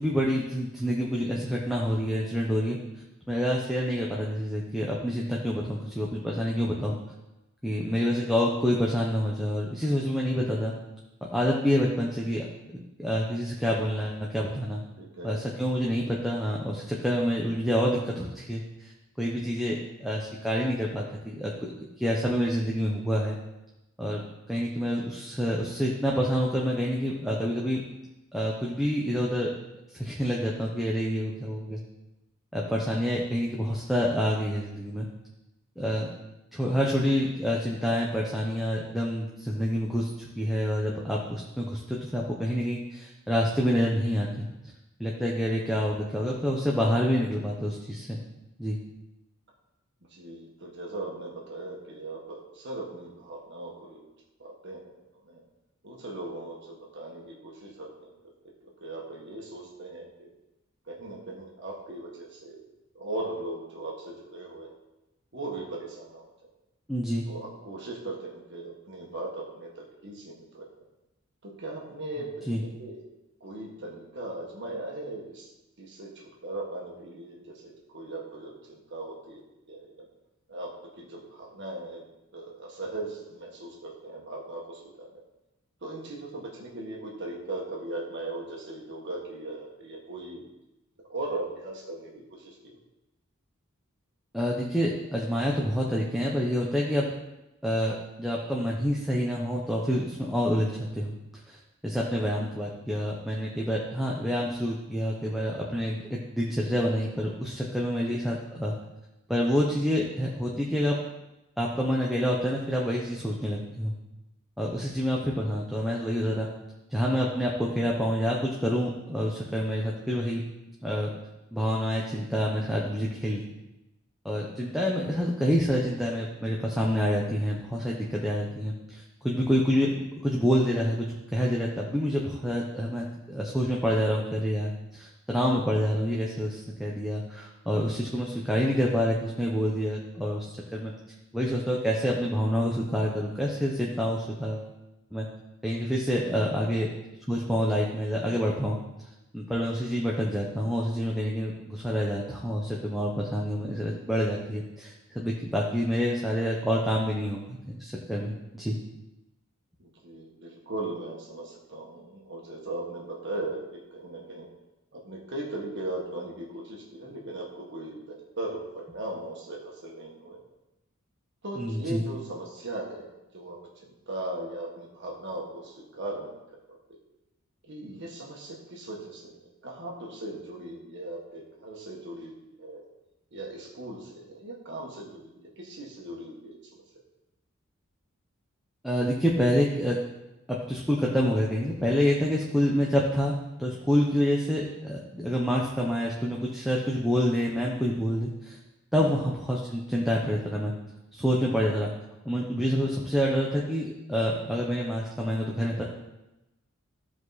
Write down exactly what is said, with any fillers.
भी बड़ी ज़ि ज़िंदगी में कुछ ऐसी घटना हो रही है, इंसिडेंट हो रही है, तो मैं ज़्यादा शेयर नहीं कर पाता किसी से कि अपनी चिंता क्यों बताऊँ किसी को, अपनी परेशानी क्यों बताऊँ, कि मेरी वजह से को कोई परेशान ना हो जाए और इसी सोच में मैं नहीं बताता। और आदत भी है बचपन से कि अ, किसी से क्या बोलना है, क्या बताना। ठीक है। ऐसा क्यों मुझे नहीं पता हाँ, उस चक्कर में मुझे और दिक्कत होती है। कोई भी चीज़ें अ, स्वीकार ही नहीं कर पाता कि अ, क कि ऐसा भी मेरी ज़िंदगी में हुआ है। और कहीं न कहीं मैं उस उससे इतना परेशान होकर मैं कहीं न कहीं अ, कभी-कभी अ, कुछ भी इधर-उधर फेंकने लग जाता हूँ कि अरे ये हो गया, वो हो गया। अ, परेशानियाँ कहीं न कहीं बहुत ज़्यादा आ गई है ज़िंदगी में। अ, छो हर छोटी अ, चिंताएँ, परेशानियाँ एकदम ज़िंदगी में घुस चुकी है और जब आप उसमें घुसते हो तो फिर आपको कहीं न कहीं रास्ते भी नज़र नहीं आते। लगता है कि अरे क्या होगा, क्या होगा? फिर उससे बाहर भी नहीं निकल पाते उस चीज़ से। जी। जी, तो जैसा आपने बताया कि आप अक्सर अपनी भावनाओं को जो छुपाते हैं, उन्हें दूसरे लोगों से बताने की कोशिश आप नहीं करते क्योंकि आप ये सोचते हैं कि कहीं न कहीं आपकी वजह से और लोग जो आपसे जुड़े हुए हैं, वो भी परेशान ना हो जाएँ। जी। तो आप कोशिश करते हैं कि अपनी बात अपने तक ही सीमित रखें। तो क्या आपने जी। पहले कोई तरीका आज़माया है इस चीज़ से छुटकारा पाने के लिए? जैसे कोई आपको जब चिंता होती है या आपकी जब भावनाएँ अ, असहज महसूस करते हैं भावनाओं को सुलझाने में, तो इन चीज़ों से बचने के लिए कोई तरीका कभी आज़माया हो जैसे योगा किया या कोई और अभ्यास करने की कोशिश की हो? अ, देखिए आज़माया तो बहुत तरीके हैं पर ये होता है कि अब अ, जब आपका मन ही सही ना हो तो आप फिर उसमें और उलझ जाते हो। जैसे आपने व्यायाम की बात किया, मैंने कई बार हाँ, व्यायाम शुरू किया, कई बार अपने एक दिनचर्या बनाई पर उस चक्कर में मेरे साथ अ, पर वो चीज़ें ह होती कि अगर आपका मन अकेला होता है ना फिर आप वही चीज़ सोचने लगते हो और उसी चीज़ में आप फिर परेशान होते हो। मैं तो वही होता था, जहाँ मैं अपने आप को अकेला पाऊँ या कुछ करूँ अ, उस चक्कर में मेरे साथ फिर वही अ, भावनाएँ, चिंता मेरे साथ मुझे खेलती है। और चिंताएँ मेरे साथ कई सारी चिंताएँ मेरे मेरे पास सामने आ जाती हैं, बहुत सारी दिक्कतें आ जाती हैं। कुछ भी कोई कुछ भी कुछ बोल दे रहा है, कुछ कह दे रहा है, तब भी मुझे बहुत ज़्यादा मैं अ, सोच में पड़ जा रहा हूँ कि अरे यार! तनाव में पड़ जा रहा हूँ, ये कैसे उसने कह दिया? और उस चीज़ को मैं स्वीकार ही नहीं कर पा रहा कि उसने बोल दिया और उस चक्कर में वही सोचता हूँ कैसे अपनी भावनाओं को स्वीकार करूँ? कैसे चिंताओं को स्वीकार मैं कहीं फिर से अ, आगे सोच पाऊँ लाइफ़ में, आगे बढ़ पाऊँ। पर मैं उसी चीज़ में अटक जाता हूँ, उसी चीज़ में कहीं न कहीं घुसा रह जाता हूँ, उससे फिर और परेशानियों में ज़रा बढ़ जाती है। सब देखिए बाकी मेरे सारे और काम भी नहीं हो पाते इस चक्कर में। जी। जी, बिल्कुल मैं समझ सकता हूँ और जैसा आपने बताया कि कहीं न कहीं आपने कई तरीके आज़माने की कोशिश की है, लेकिन आपको कोई बेहतर परिणाम उससे हासिल नहीं हुए। तो हुँ, ये जी। जो समस्या है, जो आप चिंता या अपनी भावनाओं को स्वीकार नहीं कर पाते, कि ये समस्या किस वजह से है? कहाँ पे उससे जुड़ी हुई है? आपके घर से जुड़ी हुई है या स्कूल से है या काम से जुड़ी हुई है? किस चीज़ से जुड़ी हुई है ये समस्या? अ, देखिए पहले अ, अब तो स्कूल खत्म हो गया कहीं न पहले ये था कि स्कूल में जब था, तो स्कूल की वजह से अ, अगर मार्क्स कम आए, स्कूल में कुछ सर कुछ बोल दें, मैम कुछ बोल दें, तब वहाँ बहुत चिं चिंता में पड़ जाता था मैं, सोच में पड़ जाता था। और मुझ मुझे सबसे सबसे ज़्यादा डर था कि अ, अगर मेरे मार्क्स कम आएँगे तो घर में प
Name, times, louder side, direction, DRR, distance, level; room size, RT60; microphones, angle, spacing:
voice 1, 0.0-2.8 3.3-6.9 7.6-10.7 11.3-12.5 12.7-14.8 15.2-18.9 19.2-23.4 24.0-27.8 28.3-29.5 29.9-31.8 32.5-35.1 35.8-36.1 36.5-44.5 45.0-48.2 48.6-48.8 66.9-67.3 72.5-72.6 94.3-97.1 97.6-101.1 101.5-108.7 109.3-111.0 111.6-113.9 114.6-116.5 116.9-120.4 120.8-121.1 121.5-123.4 124.2-129.9 130.2-140.9 141.3-144.7 145.1-145.3 145.6-146.9 147.3-148.8 149.3-158.8 171.6-172.1 188.8-190.0 190.5-198.6 198.9-200.7 201.1-201.9 202.2-205.8, equal, ahead, -4 dB, 0.9 m, -27 dB
voice 2, 15.0-15.4 35.8-36.0 50.1-54.0 54.4-54.8 55.2-55.4 55.8-58.1 58.6-60.3 60.9-62.6 62.9-64.7 65.3-66.3 67.3-70.7 71.4-73.0 73.4-75.5 75.8-79.4 79.7-80.0 80.5-82.0 82.3-85.1 85.8-90.5 91.1-92.8 146.2-146.6 159.8-164.5 164.9-170.4 171.4-173.1 173.3-176.8 177.7-182.8 183.3-186.6 199.0-199.3, right 2 dB, 55° right, -2 dB, 1.6 m, -38 dB
14.5 x 5.0 x 4.1 m, 0.97 s
head